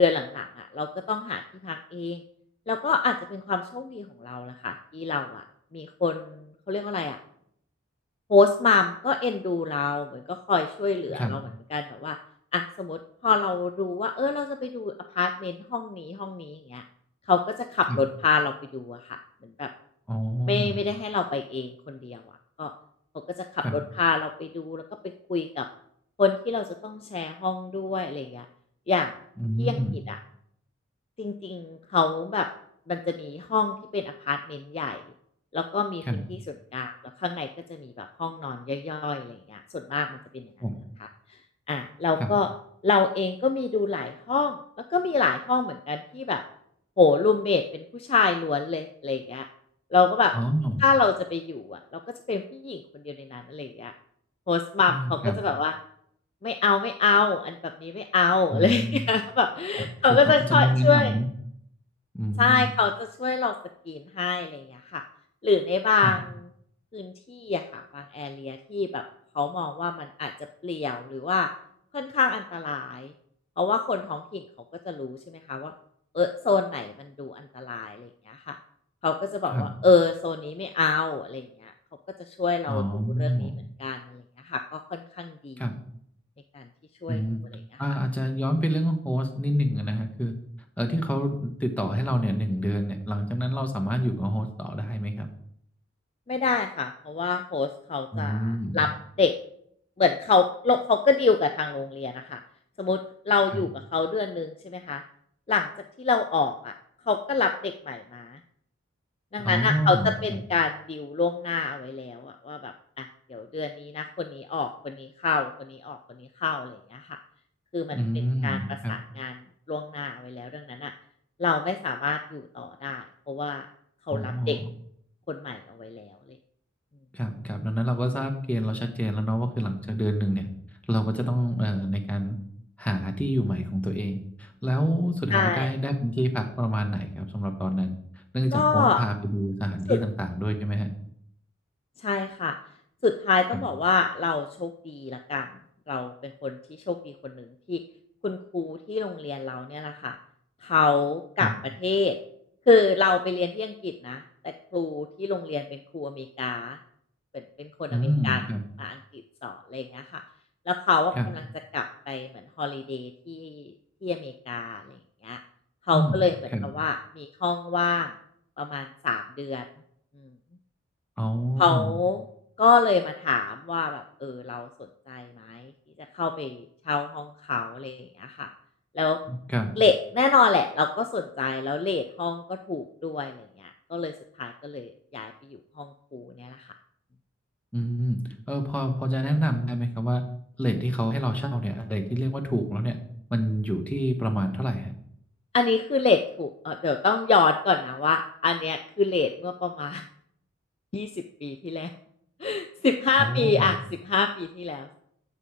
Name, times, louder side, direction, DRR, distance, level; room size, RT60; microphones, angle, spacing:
voice 1, 0.0-2.2 2.7-5.4 5.7-6.4 6.7-7.2 8.3-11.4 11.7-12.2 12.5-16.8 17.3-19.2 19.6-19.7 20.5-22.2 22.6-22.7 23.5-24.8 25.3-25.7 26.2-28.4 28.9-29.1 29.6-29.8 30.1-30.2 31.2-32.5 32.9-35.0 35.5-36.0 36.3-36.4 36.7-40.5 41.0-41.1 41.7-42.5 42.8-44.6 44.9-46.4 47.0-49.5 49.9-50.3 50.8-52.0 52.3-53.9 54.5-55.7 56.4-61.1 62.4-63.5 63.9-65.0 65.4-66.2 66.9-69.0 69.4-70.3 70.6-71.5 71.9-73.1 73.6-74.4 74.9-75.7 76.1-76.9 77.2-78.6 79.0-81.7 82.3-82.8 83.2-83.5 83.8-84.0 84.4-85.6 86.5-86.6 87.0-87.2 96.3-98.9 99.2-99.3 100.0-102.4 102.8-105.0 105.5-105.7 106.0-106.7 107.1-108.4 109.3-116.0 116.4-117.2 117.7-118.0 118.4-118.6 118.9-119.3 119.7-120.9 121.4-123.7 124.1-124.6 125.3-126.1 135.3-135.7 138.5-139.0 139.9-140.0 142.0-142.5 143.0-145.5 145.9-146.6 146.9-147.8 148.2-150.2 150.6-151.5 151.8-152.2 152.7-156.8 157.6-158.4 158.8-160.2 160.7-161.4 161.7-162.3 162.6-163.7 164.0-164.8 165.2-165.4 165.9-166.3 166.6-168.1 168.6-169.6 171.6-172.2 172.6-174.7 175.1-175.7 176.1-178.5 179.0-179.2 179.8-184.1 184.4-185.3 185.8-186.7 195.5-200.0 200.9-201.1 201.4-201.9 202.4-203.8 204.0-205.0, left 5 dB, 30° left, 8 dB, 0.4 m, -26 dB
voice 2, 20.1-20.8 23.6-23.8 29.4-30.0 36.1-36.2 40.6-40.8 42.2-42.3 50.3-50.8 54.9-55.4 58.5-59.1 60.1-61.3 62.1-62.7 66.0-66.2 79.5-79.7 82.7-83.6 85.6-85.7 87.1-87.4 87.8-90.3 90.8-95.3 98.1-98.8 103.5-103.6 109.4-110.4 117.9-119.0 124.1-124.7 127.1-130.5 130.9-132.4 132.8-137.9 138.3-140.9 143.5-143.6 151.4-151.5 157.9-158.6 161.1-161.3 165.9-166.2 166.5-166.7 171.2-171.9 179.3-179.7 187.7-190.2 190.6-193.0 193.3-194.9 203.2-203.7, equal, 10° left, 5 dB, 1.1 m, -27 dB
8.3 x 5.3 x 7.5 m, 0.68 s
head